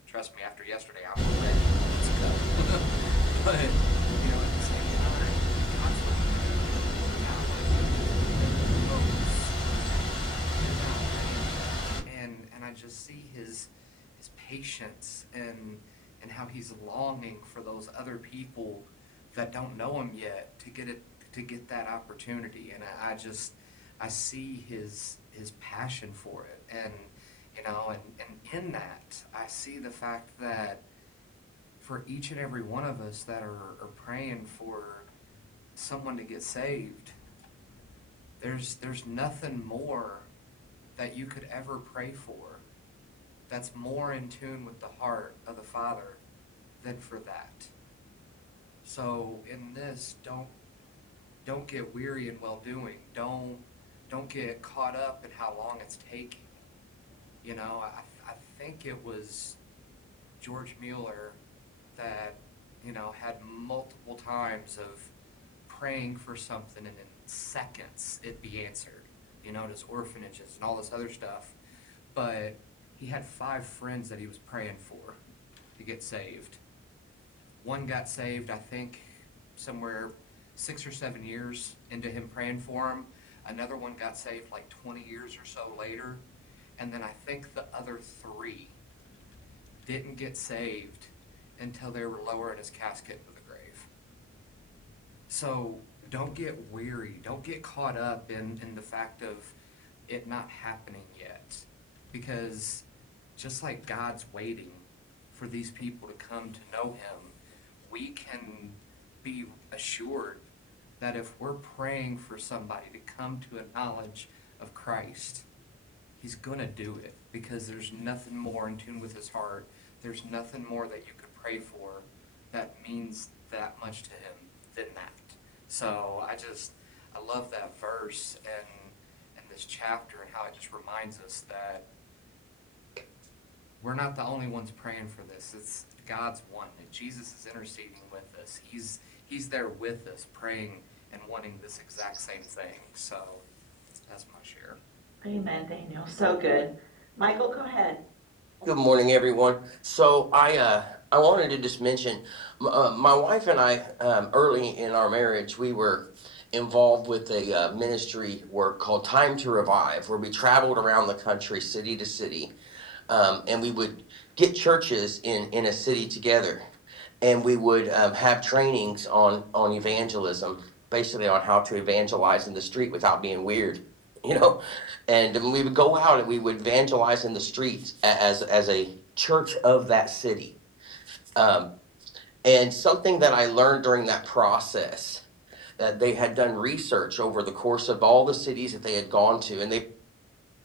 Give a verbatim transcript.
Trust me, after yesterday, I'm ready. Let's go. But, you know, at the same time, constantly, and and I just see his his patience and and how he's longing for those other people that don't know him yet to get it to get that opportunity. And I, I just I see his his passion for it, and you know, and, and in that I see the fact that for each and every one of us that are, are praying for someone to get saved, there's there's nothing more that you could ever pray for that's more in tune with the heart of the Father than for that. So in this, don't don't get weary in well-doing. Don't don't get caught up in how long it's taking. You know, I I think it was George Mueller that, you know, had multiple times of praying for something and in seconds it be answered. You know, his orphanages and all this other stuff. But he had five friends that he was praying for to get saved. One got saved, I think, somewhere six or seven years into him praying for him. Another one got saved like twenty years or so later. And then I think the other three didn't get saved until they were lowering his casket into the grave. So don't get weary. Don't get caught up in, in the fact of it not happening yet. Because just like God's waiting for these people to come to know him, we can be assured that if we're praying for somebody to come to a knowledge of Christ, he's going to do it, because there's nothing more in tune with his heart. There's nothing more that you could pray for that means that much to him than that. So I just, I love that verse and, and this chapter and how it just reminds us that we're not the only ones praying for this. It's God's one. And Jesus is interceding with us. He's He's there with us, praying and wanting this exact same thing. So that's my share. Amen, Daniel. So good. Michael, go ahead. Good morning, everyone. So I uh, I wanted to just mention, uh, my wife and I, um, early in our marriage, we were involved with a uh, ministry work called Time to Revive, where we traveled around the country, city to city. Um, and we would get churches in, in a city together, and we would um, have trainings on, on evangelism, basically on how to evangelize in the street without being weird, you know. And we would go out and we would evangelize in the streets as, as a church of that city. Um, and something that I learned during that process, that they had done research over the course of all the cities that they had gone to, and they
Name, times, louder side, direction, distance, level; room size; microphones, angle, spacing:
voice 1, 0.1-1.7 1.9-3.7 4.2-5.4 5.7-6.7 7.2-8.0 8.3-8.5 8.8-9.5 10.6-11.7 12.1-13.7 14.2-15.8 16.2-18.8 19.3-20.9 21.3-30.8 31.8-35.0 35.7-37.2 37.8-37.9 38.4-40.3 41.0-42.6 43.5-46.2 46.8-47.7 48.8-50.5 51.5-53.6 54.1-56.5 57.4-59.5 60.4-61.3 62.0-62.3 62.8-65.1 65.7-69.0 69.4-71.4 71.7-72.5 73.0-75.2 75.8-76.5 77.6-79.2 79.6-80.1 80.6-86.2 86.8-88.7 89.5-89.6 89.9-91.1 91.6-93.2 93.5-93.9 95.3-99.5 100.1-101.6 102.1-102.8 103.4-104.8 105.4-107.3 107.9-108.7 109.2-110.4 111.0-114.2 114.6-115.4 116.2-117.1 117.4-119.6 120.0-122.0 122.5-124.3 124.8-125.1 125.7-126.7 126.9-128.9 129.4-131.8 133.8-140.8 141.1-143.4 144.1-144.8, left 5 dB, 70° left, 0.4 m, -38 dB
Thunder / Rain, 1.2-12.0, equal, 25° left, 0.7 m, -27 dB
voice 2, 145.2-146.9 147.2-148.0, right 2 dB, 75° right, 0.6 m, -28 dB
voice 3, 148.6-170.6 170.9-173.7 174.2-178.9 179.2-180.5 180.8-181.7 182.1-185.2 185.5-189.8, right 2 dB, 30° right, 0.4 m, -24 dB
2.5 x 2.2 x 2.5 m
head